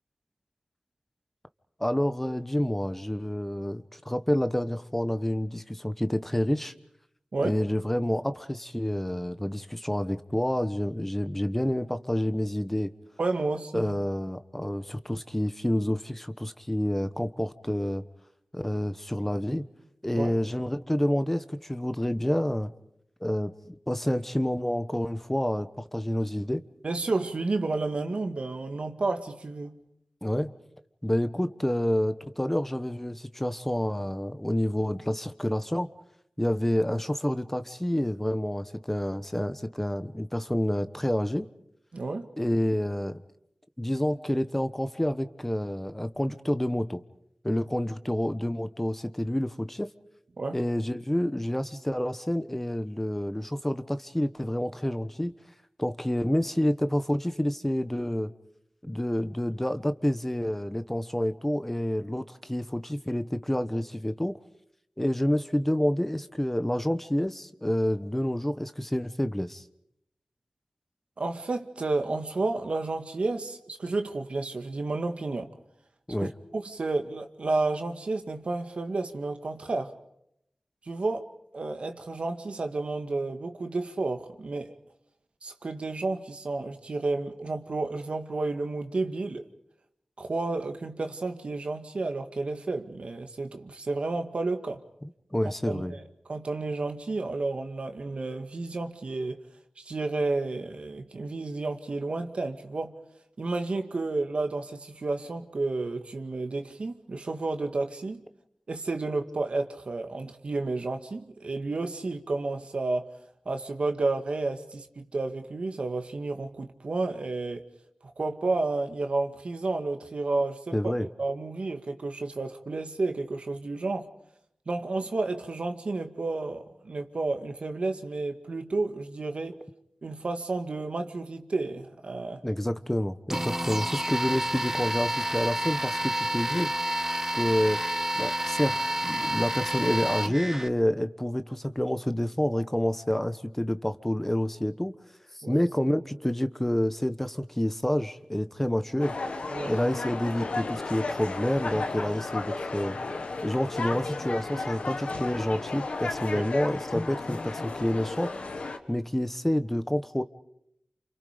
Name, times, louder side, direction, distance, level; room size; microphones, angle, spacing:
voice 1, 1.8-6.7 7.4-12.9 13.7-18.0 18.5-19.6 20.0-22.7 23.2-26.6 30.2-30.5 31.0-35.9 36.4-41.5 42.4-43.2 43.8-47.0 47.4-49.9 50.5-55.3 55.8-58.3 58.8-64.4 65.0-69.6 76.1-76.3 95.3-96.0 120.7-121.1 132.4-136.7 137.3-137.8 138.1-144.9 145.5-149.1 149.6-152.9 153.4-158.3 158.9-160.2, left 1 dB, 10° left, 1.2 m, -28 dB
voice 2, 13.2-14.0 20.2-20.3 26.8-29.8 41.9-42.3 50.4-50.6 71.2-75.5 76.2-79.9 80.8-81.3 81.5-84.8 85.4-89.5 90.2-94.8 95.7-99.4 99.8-103.0 103.4-108.2 108.7-113.1 113.5-117.7 118.2-124.1 124.7-129.6 130.0-132.4 133.3-133.4 145.4-145.6 149.5-149.7 156.3-156.4, right 3 dB, 70° right, 2.0 m, -31 dB
sound 1, 133.3-140.7, right 1 dB, 15° right, 1.0 m, -29 dB
sound 2, 149.0-158.8, left 3 dB, 90° left, 1.8 m, -34 dB
29.5 x 27.5 x 5.2 m
wide cardioid pair, 65°, 2 cm